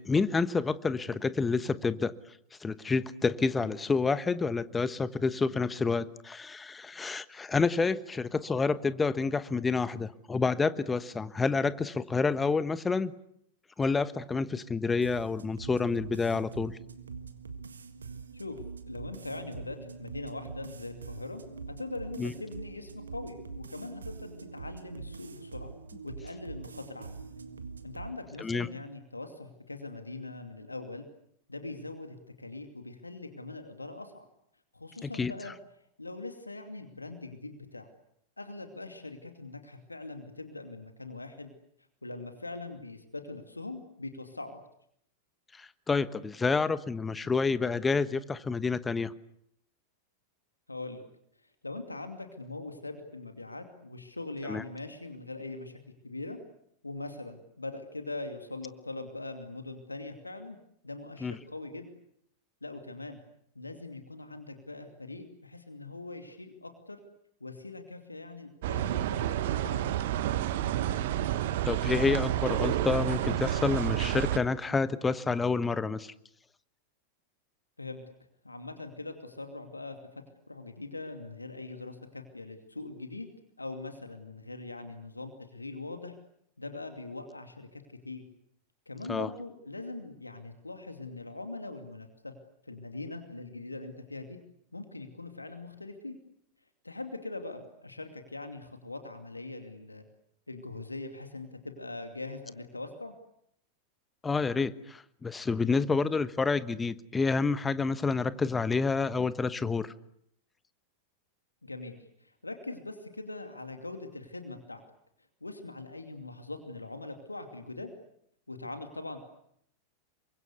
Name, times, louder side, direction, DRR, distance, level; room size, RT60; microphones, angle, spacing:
voice 1, 0.0-2.1 2.6-13.1 13.8-16.8 22.2-22.3 28.4-28.7 35.0-35.3 45.6-49.1 54.4-54.6 61.2-61.4 71.6-76.1 89.1-89.3 104.2-109.9, left 4 dB, 15° left, 15 dB, 1.3 m, -29 dB
sound 1, 15.0-28.1, right 5 dB, 70° right, 1.8 m, -44 dB
voice 2, 18.9-21.4 21.7-25.7 26.0-27.1 27.8-31.1 31.5-34.3 34.7-35.5 36.0-37.9 38.4-41.5 42.0-44.6 50.7-51.0 51.6-56.4 56.8-60.6 60.8-61.9 62.6-63.2 63.5-67.0 67.4-69.4 69.6-70.1 77.8-78.0 78.4-80.0 80.5-83.3 83.6-86.1 86.6-88.2 88.9-92.3 92.7-94.4 94.7-96.2 96.8-100.0 100.5-103.1 111.6-114.8 115.4-117.9 118.5-119.2, left 2 dB, 80° left, 7 dB, 2.6 m, -42 dB
sound 2, 68.6-74.4, right 12 dB, 55° right, 1.4 m, -29 dB
28.0 x 24.0 x 8.2 m, 0.73 s
figure-of-eight pair, 90°, 0 cm